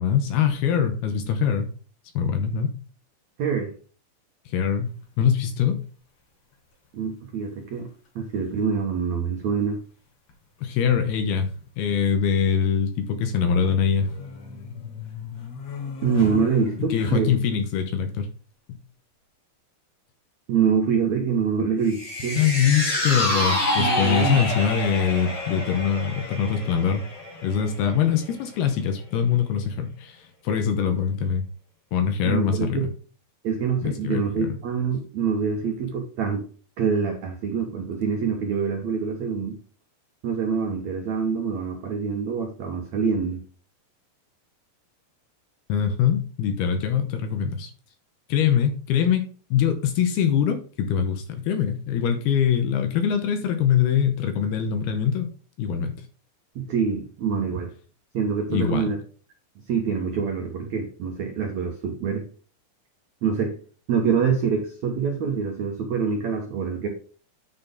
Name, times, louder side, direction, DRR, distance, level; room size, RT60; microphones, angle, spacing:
voice 1, 0.0-1.7 2.1-2.7 4.5-4.9 5.2-5.8 10.6-11.5 11.8-14.1 16.9-18.3 18.7-18.8 22.4-27.0 27.4-31.4 31.9-32.8 33.8-34.6 45.7-47.7 48.3-49.2 49.5-55.3 55.6-56.0 58.5-58.9, left 7 dB, 75° left, 6 dB, 2.7 m, -23 dB
voice 2, 3.4-3.7 6.9-7.9 8.1-9.8 16.0-17.3 20.5-22.4 23.8-24.4 32.2-32.9 33.4-36.4 36.8-39.6 40.2-43.4 56.5-57.7 58.1-59.0 59.7-62.2 63.2-63.5 63.9-66.9, right 6 dB, 85° right, 2 dB, 1.6 m, -25 dB
sound 1, 5.0-5.1 6.5-6.6 8.1-8.2 8.3-8.4 10.3-10.4 10.7-10.8 11.5-11.9 13.3-17.5, left 5 dB, 55° left, 2.2 m, -35 dB
sound 2, 21.9-28.3 28.7-28.8, left 2 dB, 25° left, 1.8 m, -28 dB
9.7 x 4.3 x 5.1 m, 0.40 s
omnidirectional pair, 5.1 m